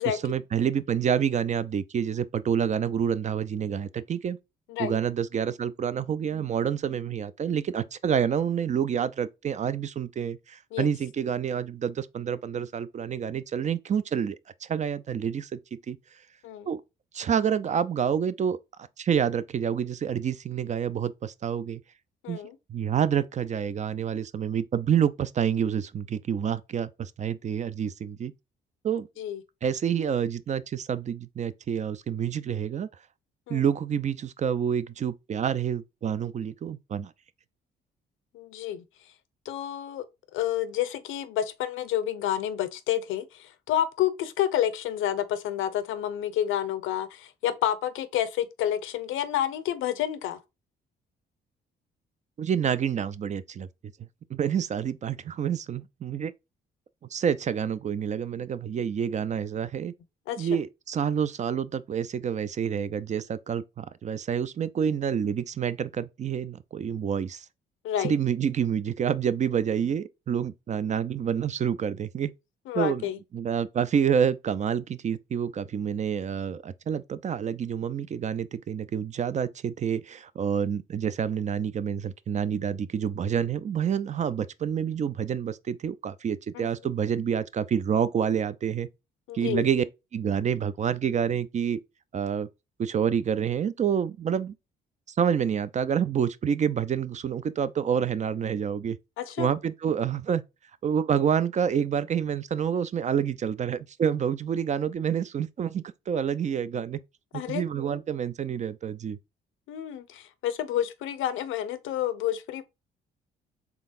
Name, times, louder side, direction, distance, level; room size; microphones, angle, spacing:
voice 1, 0.0-4.4 4.8-15.6 15.9-16.0 16.7-16.8 17.1-18.6 19.0-21.8 22.3-22.4 22.7-28.3 28.8-29.1 29.6-32.9 33.5-37.1 52.4-53.7 54.3-56.3 57.1-59.9 60.4-67.5 68.0-72.3 72.7-73.0 73.3-88.9 89.3-89.8 90.1-91.8 92.1-92.5 92.8-94.5 95.2-99.0 99.4-100.4 100.8-107.0 107.3-109.2, right 8 dB, 35° right, 0.4 m, -28 dB
voice 2, 22.2-22.6 29.2-29.4 33.5-33.6 38.3-38.8 39.5-40.1 40.3-50.4 60.3-60.5 67.8-68.1 72.7-73.2 86.5-86.7 89.3-89.7 99.2-99.5 107.3-107.6 109.7-112.6, left 11 dB, 85° left, 0.6 m, -29 dB
3.8 x 3.4 x 2.5 m
cardioid pair, 90°, 20 cm